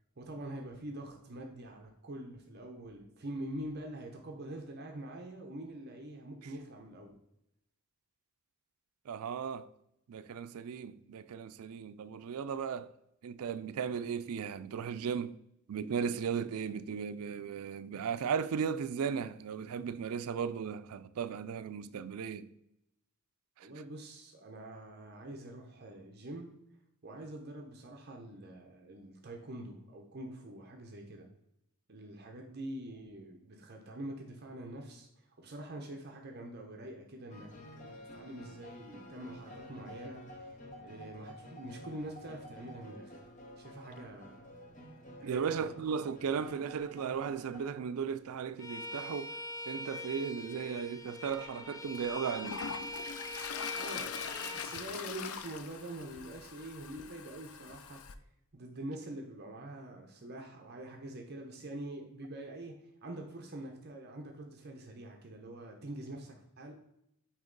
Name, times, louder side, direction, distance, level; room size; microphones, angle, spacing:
voice 1, 0.2-7.2 23.6-26.5 27.0-31.3 31.9-40.6 40.8-43.2 43.6-44.5 45.2-45.7 53.7-58.0 58.5-62.7 63.0-66.7, right 1 dB, 45° right, 0.8 m, -45 dB
voice 2, 9.1-9.7 10.1-12.9 13.2-15.3 15.7-22.5 23.6-23.7 45.2-49.3 49.7-52.6 53.2-53.4, right 6 dB, 75° right, 0.4 m, -36 dB
sound 1, 37.3-47.8, left 1 dB, 35° left, 0.9 m, -50 dB
Bowed string instrument, 48.6-54.9, left 2 dB, 15° left, 0.4 m, -42 dB
Toilet flush, 51.3-51.4 51.9-58.1, left 7 dB, 75° left, 0.5 m, -43 dB
8.8 x 2.9 x 3.9 m
head